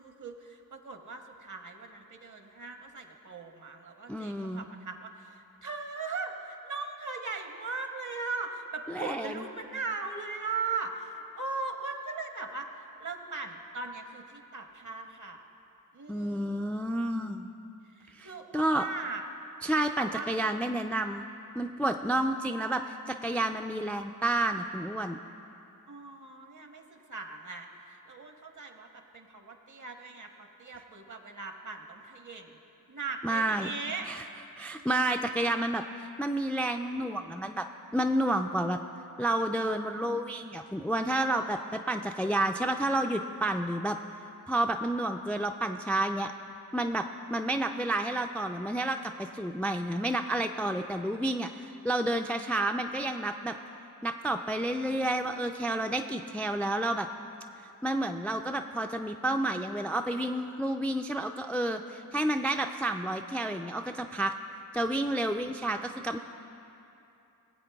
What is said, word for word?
คือคือปรากฏว่าสุดท้ายวันนั้นไปเดินห้างก็ใส่กระโปรงมาแล้วก็เจ๊ก็กลับมาทักว่าเธอน้องเธอใหญ่มากเลยอ่ะแบบแหลมลูกมะนาวเลยอ่ะโอ้วันก็เลยแบบว่าเลิกปั่นตอนนี้คือที่ตักผ้าค่ะอืมก็ใช่ปั่นจักรยานไม่แนะนำมันปวดน่องจริงแล้วแบบจักรยานมันมีแรงต้านนะคุณอ้วนอ๋อเนี่ยไม่ศึกษาไงแล้วอ้วนเข้าใจว่าแบบเป็นเพราะว่าเตี้ยด้วยไงพอเตี้ยปื้อแบบเวลาปั่นต้องเขย่งหนักไม่ไม่จักรยานมันแบบมันมีแรงหน่วงอะมันแบบมันหน่วงกว่าแบบเราเดินบนโลวิ่งอ่ะคุณอ้วนถ้าเราแบบไปปั่นจักรยานใช่ป่ะถ้าเราหยุดปั่นหรือแบบพอแบบมันหน่วงเกินเราปั่นช้าเงี้ยมันแบบมันไม่นับเวลาให้เราต่อหรือมันให้เรากลับไปศูนย์ใหม่นะไม่นับอะไรต่อเลยแต่รู้วิ่งอ่ะเราเดินช้าๆมันก็ยังนับแบบนับต่อไปเรื่อยๆว่าเออแคลเราได้กี่แคลแล้วเราแบบมันเหมือนเราก็แบบพอจะมีเป้าหมายอย่างเวลาเอาไปวิ่งลู่วิ่งใช่ป่ะเอาก็เออให้มันได้แบบสามร้อยแคลอย่างเงี้ยเอาก็จะพักจะวิ่งเร็ววิ่งช้าก็คือกำ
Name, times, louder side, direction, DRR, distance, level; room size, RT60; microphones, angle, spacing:
voice 1, 0.0-15.4 15.9-16.6 17.9-19.2 19.8-20.5 25.9-32.6 32.9-34.1 34.7-35.1 65.6-66.0, right 4 dB, 55° right, 4 dB, 1.1 m, -39 dB
voice 2, 4.1-4.7 8.9-9.4 16.1-17.5 18.2-18.9 19.6-21.3 21.6-25.2 33.2-33.7 34.1-34.2 34.6-37.7 37.9-38.8 39.2-44.0 44.5-46.3 46.7-53.6 54.0-57.1 57.8-64.3 64.7-66.2, right 1 dB, 5° left, 5 dB, 0.3 m, -30 dB
20.0 x 8.2 x 2.3 m, 2.8 s
cardioid pair, 40°, 36 cm